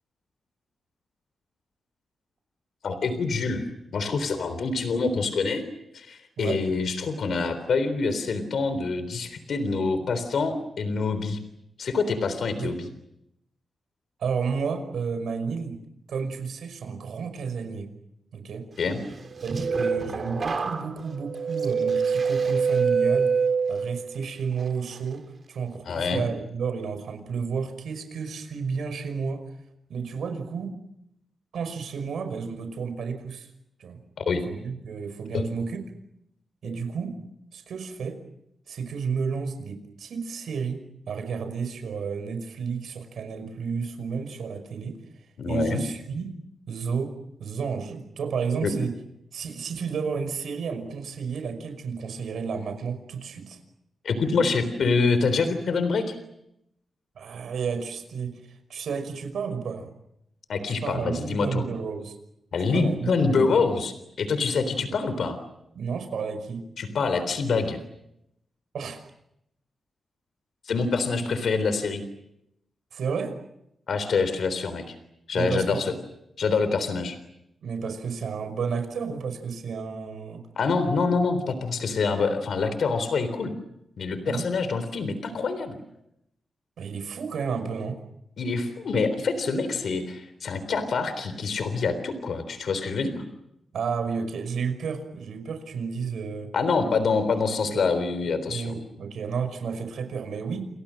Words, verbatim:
Alors, écoute, Jules, moi je trouve que ça fait un bon petit moment qu'on se connaît Ouais. et je trouve qu'on n'a pas eu assez le temps de discuter de nos passe-temps et de nos hobbies. C'est quoi tes passe-temps et tes hobbies? Alors moi, euh, Manil, comme tu le sais, je suis un grand casanier. Ok? Ok? C'est-à-dire que j'aime beaucoup, beaucoup, beaucoup euh, mon petit cocon familial, rester chez moi au chaud. Tu vois, encore plus là, Ouais. dehors, il est en train de pleuvoir. Qu'est-ce que je suis bien chez moi. Mais tu vois, du coup, quand je suis chez moi, ben, je ne me tourne pas les pouces. Tu vois? Ah Il faut bien oui. que, faut bien que je m'occupe. Et du coup, ce que je fais, c'est que je me lance des petites séries à regarder sur euh, Netflix, sur Canal+, ou même sur la télé. Et je Ouais. suis aux anges. Toi, par exemple, c'est, si, si tu devais avoir une série à me conseiller, laquelle tu me conseillerais là, maintenant, tout de suite? Écoute, moi, je sais, euh, t'as déjà vu Prison Break? Ah, et, euh, tu sais, tu sais à qui tu parles ou pas? À qui Tu je parles parle? à Vas-y, dis-moi Lincoln tout. Burrows. À Tu parles à Lincoln Lincoln Burrows. Burrows. Et toi, tu sais à qui tu parles ou pas? Non, je parle à qui? Tu parles à T-Bag. C'est mon personnage préféré de la série. C'est vrai? Ah, je te, je te l'assure, mec. Mais J'a- parce que, J'adore ce, j'adore le personnage. mais parce que c'est un bon acteur ou parce que c'est un... Ah non, non, non, non, pas parce que c'est un... Enfin, l'acteur en soi est cool, mais le personnage dans le film est incroyable. Bah, il est fou quand même un peu, non? Il est fou, mais en fait, ce mec, c'est c'est un cafard qui, qui survit à tout, quoi. Tu, tu vois ce que je veux dire? Ah oui, ok. J'ai eu peur. J'ai eu peur que tu me dises. euh, Ah non, pas dans, pas dans ce sens-là, oui, oui, attention. Oui, ok. Non, tu m'as fait très peur. Mais oui.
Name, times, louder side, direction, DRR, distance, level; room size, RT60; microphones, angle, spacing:
voice 1, 2.8-3.6 3.9-5.6 5.9-11.4 11.8-12.9 18.8-19.1 25.9-26.3 34.3-34.4 35.3-35.4 45.4-45.8 48.6-48.7 54.0-56.2 60.5-61.6 62.5-65.4 66.8-67.8 70.7-72.0 73.9-74.8 75.3-75.9 76.4-77.2 80.6-83.5 84.0-85.8 88.4-93.2 96.5-98.8, left 4 dB, 65° left, 11 dB, 3.7 m, -26 dB
voice 2, 14.2-15.8 16.1-17.9 18.3-18.7 19.4-29.5 29.9-30.7 31.5-33.5 33.8-34.0 34.5-35.8 36.6-37.1 37.5-38.2 38.7-45.0 45.5-46.3 46.7-48.9 49.3-53.6 57.2-59.9 60.7-62.2 62.7-63.8 65.1-65.2 65.7-66.6 68.7-69.0 72.9-73.4 75.3-75.8 77.6-80.5 84.2-84.5 86.8-88.0 93.7-96.5 97.7-97.9 98.5-100.6, right 5 dB, 85° right, 8 dB, 5.6 m, -31 dB
plastic feedback, 19.1-24.1 24.6-25.0, right 5 dB, 40° right, 3.7 m, -26 dB
29.5 x 28.0 x 6.4 m, 0.82 s
wide cardioid pair, 160°, 0 cm